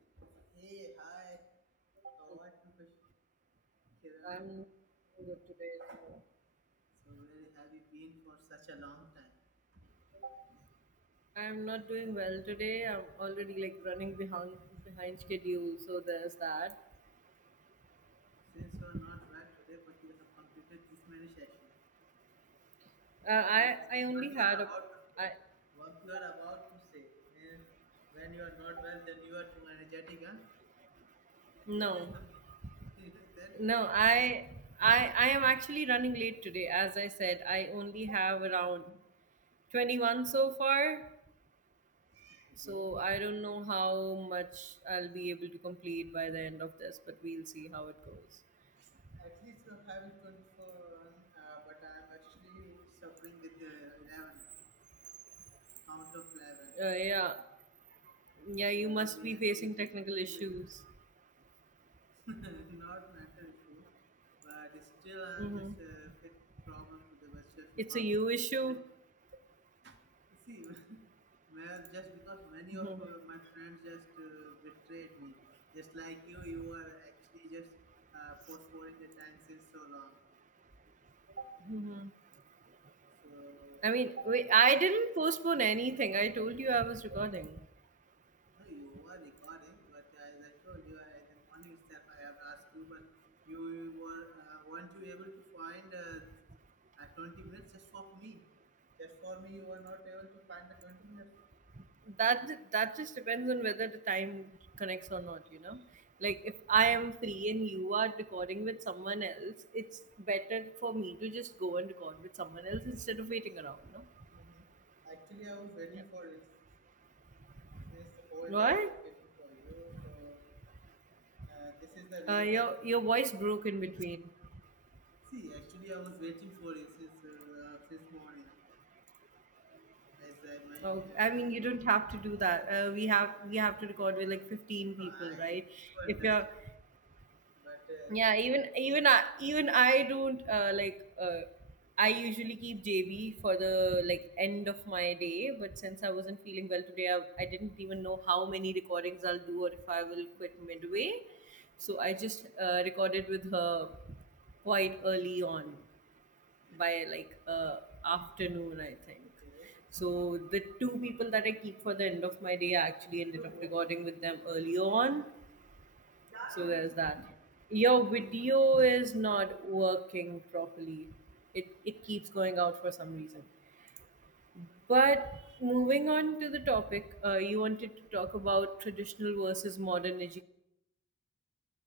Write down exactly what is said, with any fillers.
Hey, hi. How are you, Kush- Kiran? I'm good today. So So, where have you been for such a long time? I'm not doing well today. I'm already like running behind behind schedule. So there's that. Since you are not well today, but you have completed this many sessions. Uh, Means I I what only you are had a about to say. I What you are about to say means when you are not well, then you are too energetic, huh? That is no the meaning. Then no I I I am actually running late today. As I said, I only have around twenty-one so far. So okay. I don't know how much I'll be able to complete by the end of this, but we'll see how it goes. At least you are having twenty-four run, uh, but I am actually suffering with the eleven count of eleven. Uh, yeah, yeah. You must be Obviously, facing technical issues. not mental issue, but still I'm just Mm-hmm. uh, facing problem with the Western It's a because you issue. many, see, well, just because many of uh, my friends just uh, betrayed me, just like you, you were actually just uh, postponing the time since so long. So, I mean, wait, I didn't postpone anything. I told you I was recording. no, you were recording, but as I told you, I, in the morning itself, I have asked you, but you were uh, weren't you able to find uh, uh, twenty minutes just for me? Just for me, you were not able to find the twenty minutes. That that just depends on whether the time connects or not. You know, like if I am free and you are recording with someone else, it's better for me to just go and record with someone else instead of waiting around. No. hmm Actually, I was Yeah. waiting for it since the whole day. I was What? waiting for you. So uh, this is the Uh, reason. your your voice broke in between. See, actually, I was waiting for you since uh, since morning, as I mentioned Oh, just I now. mean, you don't have to do that. Uh, we have we have to record with like fifteen No, people, I right? do If you're understand, but uh, Yeah, even even I even I don't uh, like uh, I usually keep J B for the like end of my day, but since I wasn't feeling well today, I, I didn't even know how many recordings I'll do or if I will quit midway. So I just uh, recorded with her quite early on by like uh, afternoon, I think. okay. So the two people that I keep for the end of my day, I actually ended up recording with them early on. So there's that. Your video is not working properly. It it keeps going out for some reason. But moving on to the topic, uh, you wanted to talk about traditional versus modern education.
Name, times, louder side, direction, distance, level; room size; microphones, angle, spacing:
voice 1, 0.2-1.4 2.0-2.5 2.8-2.9 4.0-4.5 5.8-6.0 7.1-9.3 10.1-10.4 18.5-20.8 21.1-21.5 23.5-23.8 24.1-24.9 25.7-27.6 28.1-30.4 31.8-32.3 33.0-33.6 38.1-38.2 38.8-39.0 42.2-42.9 49.2-54.4 55.9-56.7 58.8-59.7 60.2-60.6 62.3-63.8 64.4-66.1 66.7-68.1 68.7-68.8 69.8-69.9 70.5-71.0 71.5-75.3 75.7-77.7 78.1-80.1 81.4-81.5 83.2-83.8 84.2-84.3 88.6-93.0 93.5-96.2 97.0-98.4 99.0-101.3 114.3-114.6 115.0-116.4 117.9-120.4 121.5-122.6 125.3-128.5 130.2-131.2 135.0-135.5 135.9-136.4 137.6-138.1 143.6-143.7 156.7-156.8 158.0-158.1 159.4-159.7 160.5-160.7 163.3-163.7 166.3-167.3 168.2-168.3 168.7-168.9 175.3-175.4, right 2 dB, 60° right, 2.9 m, -49 dB
voice 2, 4.2-4.6 5.3-5.4 5.6-5.8 11.4-14.6 15.0-16.7 23.2-24.7 25.2-25.3 31.7-32.1 33.5-34.4 34.8-38.8 39.7-41.0 42.7-46.9 47.2-48.2 56.8-57.4 58.5-60.7 65.4-65.7 67.8-68.8 72.8-73.0 81.7-82.1 83.8-87.5 102.2-104.5 104.8-105.4 105.6-105.8 106.2-109.9 110.3-113.8 118.5-118.9 122.3-124.2 130.8-136.5 138.1-141.5 142.0-151.2 151.9-153.9 154.7-155.8 156.8-158.9 159.9-163.4 163.7-165.2 166.6-167.2 167.7-171.0 171.5-173.3 174.6-175.3 175.6-180.4, right 4 dB, 40° right, 1.0 m, -32 dB
24.5 x 20.5 x 8.0 m
head